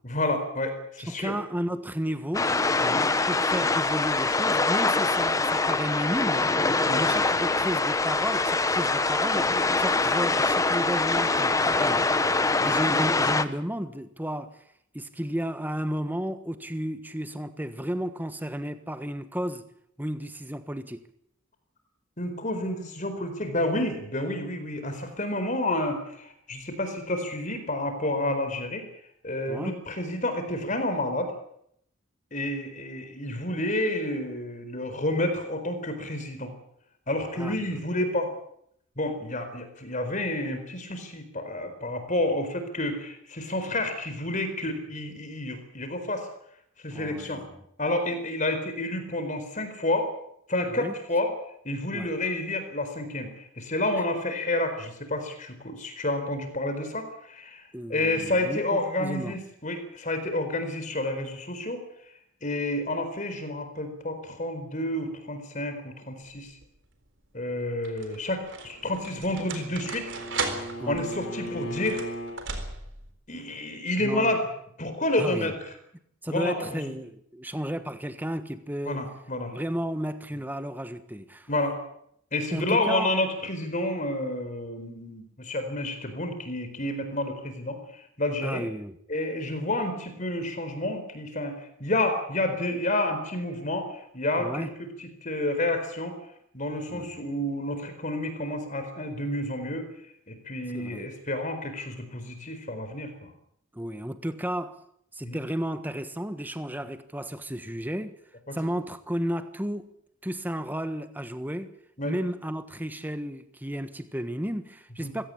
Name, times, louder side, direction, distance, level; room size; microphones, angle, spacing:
voice 1, 0.0-1.3 2.8-3.0 6.8-7.0 12.6-12.7 22.2-28.9 29.2-31.3 32.3-36.5 37.1-38.3 39.0-46.3 46.8-47.4 47.8-50.1 50.5-51.3 51.6-57.6 57.9-61.8 62.4-66.5 67.3-70.1 70.9-72.0 73.3-74.5 74.8-75.5 76.3-76.9 78.8-79.6 81.5-81.8 82.3-87.8 88.2-88.7 89.1-93.9 94.1-96.2 96.5-99.9 100.3-103.3 105.2-105.4 108.5-108.6 112.0-112.1 115.0-115.1, left 1 dB, 35° left, 4.4 m, -29 dB
voice 2, 1.1-2.5 3.3-6.5 7.0-12.1 12.6-14.6 14.9-19.7 20.0-21.0 29.5-29.8 37.3-37.6 46.9-47.5 50.7-50.9 51.9-52.1 57.7-59.4 70.8-71.0 74.0-74.4 75.2-75.5 76.2-79.0 79.5-81.5 82.5-83.2 88.4-89.0 94.4-94.7 96.9-97.1 100.7-101.1 103.7-104.8 105.1-108.2 108.5-109.9 110.2-111.7 112.0-115.2, equal, 10° right, 1.3 m, -33 dB
sound 1, 2.3-13.4, left 3 dB, 15° left, 0.9 m, -24 dB
sound 2, 66.3-66.8 67.6-73.1, right 4 dB, 60° right, 4.0 m, -37 dB
Bowed string instrument, 68.6-72.4, equal, 65° left, 4.9 m, -38 dB
22.5 x 17.0 x 8.7 m
head